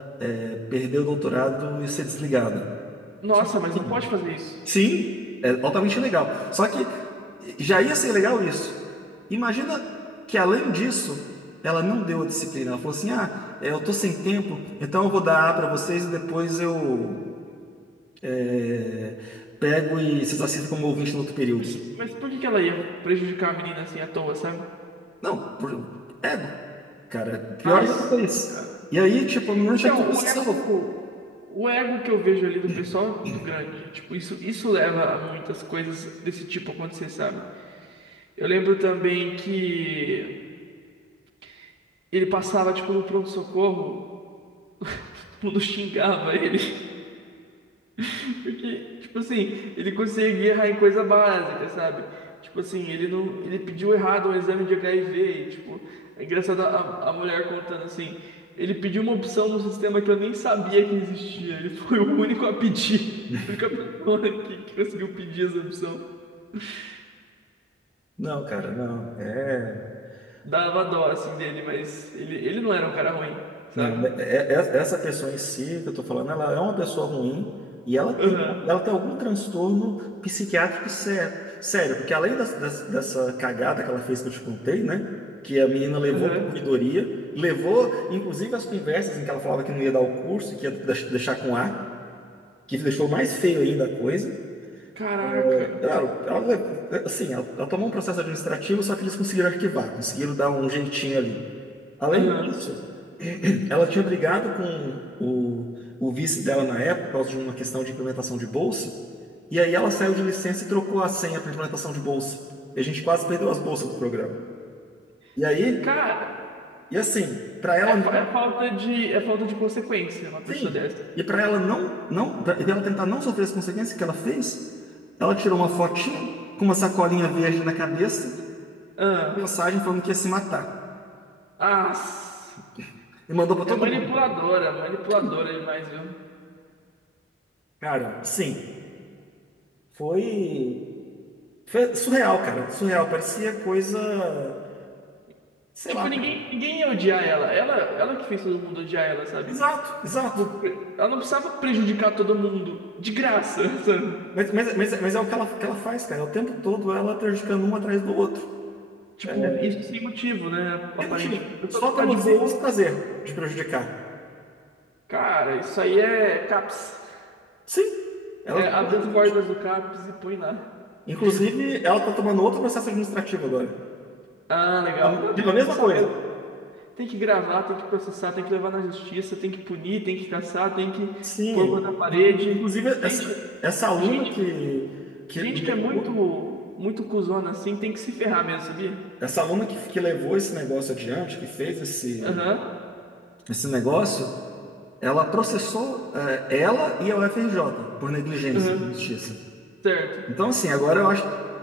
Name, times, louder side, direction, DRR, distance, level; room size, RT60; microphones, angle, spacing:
voice 1, 0.2-2.6 4.7-5.1 5.4-7.1 7.4-8.7 9.3-9.8 10.3-11.2 11.6-17.2 18.2-21.7 25.2-25.9 26.2-26.5 27.1-28.5 28.9-30.6 32.7-32.8 33.2-33.4 48.0-48.1 61.4-61.5 63.3-63.6 68.2-69.9 73.8-77.5 77.9-78.4 78.7-81.3 81.6-85.0 85.4-87.1 87.3-91.7 92.7-94.3 95.2-101.4 102.0-102.8 103.2-105.7 106.0-108.9 109.5-112.4 112.7-114.4 115.4-115.8 116.9-118.2 120.5-120.7 121.2-124.6 125.2-126.3 126.6-128.3 129.4-130.7 132.8-132.9 133.3-134.0 135.2-135.3 137.8-138.6 140.0-140.8 141.7-144.5 145.8-146.4 149.5-150.4 154.3-158.4 159.2-159.7 161.0-161.5 161.8-162.9 163.2-163.9 167.7-168.0 168.4-169.2 171.1-173.7 175.0-176.0 181.2-181.7 182.3-183.2 183.6-184.8 185.3-186.1 189.2-192.4 193.5-194.3 195.0-199.4 200.4-201.2, equal, 5° left, -1 dB, 1.2 m, -24 dB
voice 2, 3.2-4.6 21.6-24.6 27.6-27.8 28.5-28.6 29.8-30.9 31.5-37.4 37.7-40.3 41.4-41.7 42.1-44.0 44.8-46.7 48.0-48.8 49.1-52.2 52.5-63.1 63.5-66.0 66.5-67.0 70.4-73.4 73.7-74.1 78.2-78.6 86.1-86.5 95.0-95.7 102.1-102.5 115.8-116.4 117.8-120.9 129.0-129.4 131.6-132.5 133.7-136.2 145.9-149.5 150.3-154.2 159.2-161.4 162.0-162.5 165.1-167.3 168.5-170.6 171.2-171.4 174.5-175.5 175.8-176.0 177.0-182.6 183.0-183.3 184.0-184.2 185.3-189.0 192.2-192.6 198.5-198.8 199.8-200.2, right 2 dB, 65° right, -2 dB, 1.2 m, -24 dB
22.5 x 13.5 x 8.9 m, 2.3 s
head